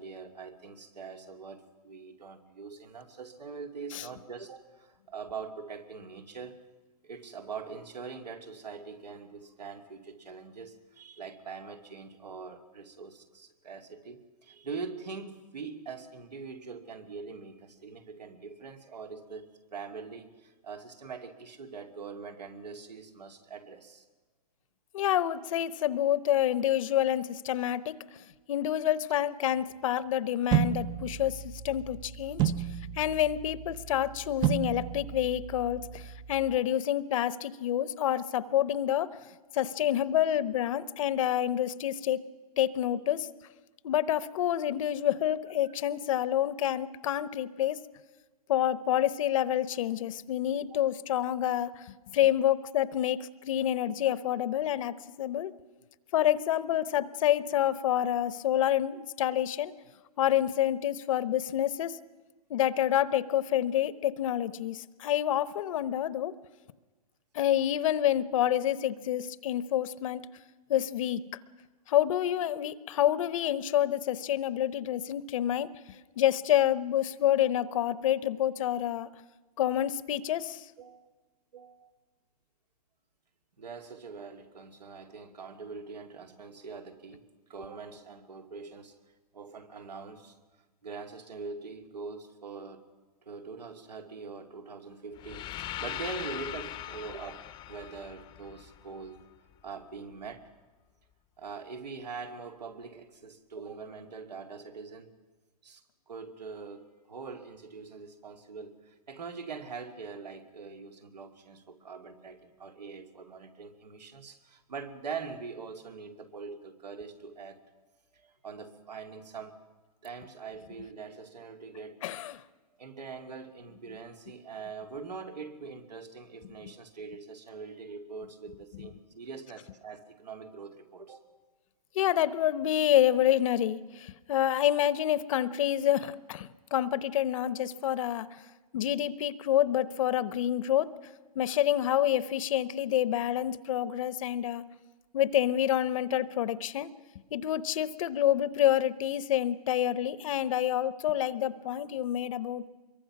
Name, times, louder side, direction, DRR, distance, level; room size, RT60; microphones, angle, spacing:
voice 1, 0.0-6.6 7.0-24.1 26.0-26.1 80.8-81.1 81.5-81.9 83.6-87.2 87.5-88.9 89.3-90.4 90.8-92.8 93.2-99.2 99.6-100.5 101.4-105.1 105.6-117.6 118.1-119.5 120.0-122.0 122.8-131.3 143.5-143.6 144.3-144.4, right 5 dB, 90° right, 3 dB, 2.6 m, -43 dB
voice 2, 24.9-27.9 28.5-32.4 33.0-39.1 39.5-42.2 42.6-43.3 43.8-47.8 48.5-51.8 52.1-55.5 56.1-59.7 60.2-62.0 62.5-66.3 67.3-70.2 70.7-71.2 71.9-75.7 76.2-79.1 79.6-80.6 122.0-122.4 128.8-128.9 131.9-138.3 138.7-140.9 141.3-144.6 145.1-146.9 147.3-152.7, left 11 dB, 55° left, 15 dB, 1.0 m, -28 dB
sound 1, 30.5-36.6, right 10 dB, 20° right, 0.6 m, -33 dB
sound 2, 95.2-99.2, left 13 dB, 20° left, 0.8 m, -40 dB
24.5 x 23.0 x 6.0 m, 1.3 s
hypercardioid pair, 140°, 20 cm